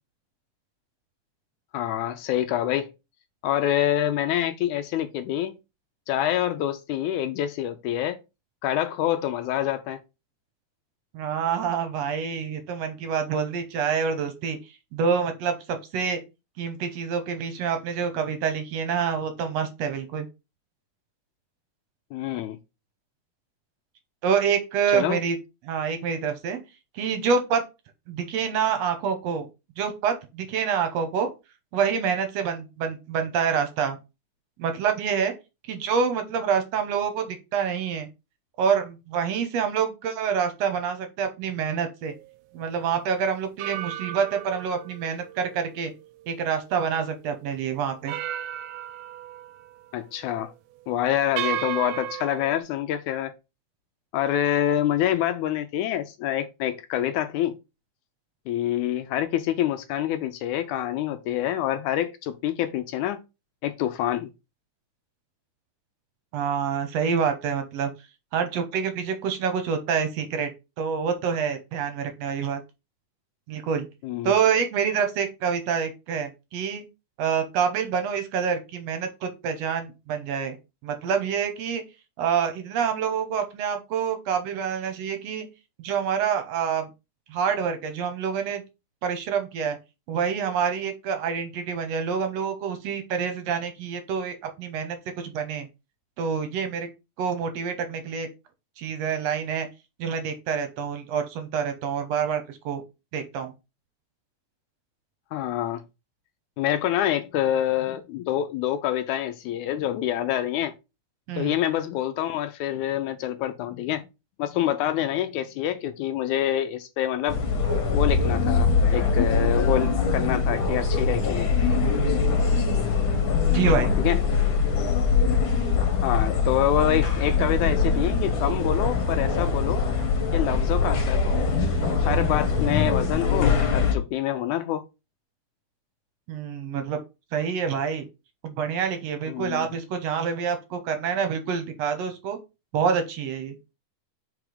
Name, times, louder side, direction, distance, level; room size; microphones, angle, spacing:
voice 1, 1.7-2.9 3.4-5.5 6.1-8.2 8.6-10.0 22.1-22.6 24.9-25.2 49.9-50.5 50.9-53.3 54.1-57.6 58.5-63.2 63.6-64.3 74.0-74.3 105.3-105.8 106.6-110.7 111.4-114.0 114.4-117.4 117.9-121.5 124.0-124.2 126.0-129.8 130.3-131.4 132.0-134.8 139.3-139.7, left 11 dB, 80° left, 1.9 m, -26 dB
voice 2, 11.1-14.6 14.9-16.2 16.6-20.3 24.2-25.4 25.7-26.6 27.0-27.6 28.1-29.5 29.8-31.3 31.7-34.0 34.6-35.3 35.7-38.1 38.6-42.1 42.5-45.9 46.3-48.2 66.3-67.9 68.3-70.5 70.8-72.6 73.5-73.9 74.2-76.8 77.2-80.6 80.8-81.8 82.2-85.5 85.8-86.9 87.3-88.6 89.0-89.8 90.1-95.7 96.2-96.9 97.2-98.3 98.8-99.7 100.0-102.8 103.1-103.5 111.3-111.6 123.5-123.9 136.3-137.0 137.3-138.0 138.4-142.4 142.7-143.6, right 7 dB, 65° right, 1.8 m, -27 dB
sound 1, 42.1-42.3 43.6-47.0 47.4-47.5 48.1-49.9 50.3-50.5 51.4-52.6, right 12 dB, 85° right, 2.0 m, -35 dB
sound 2, 117.3-133.9, left 5 dB, 50° left, 1.6 m, -22 dB
4.8 x 4.3 x 4.9 m
omnidirectional pair, 3.7 m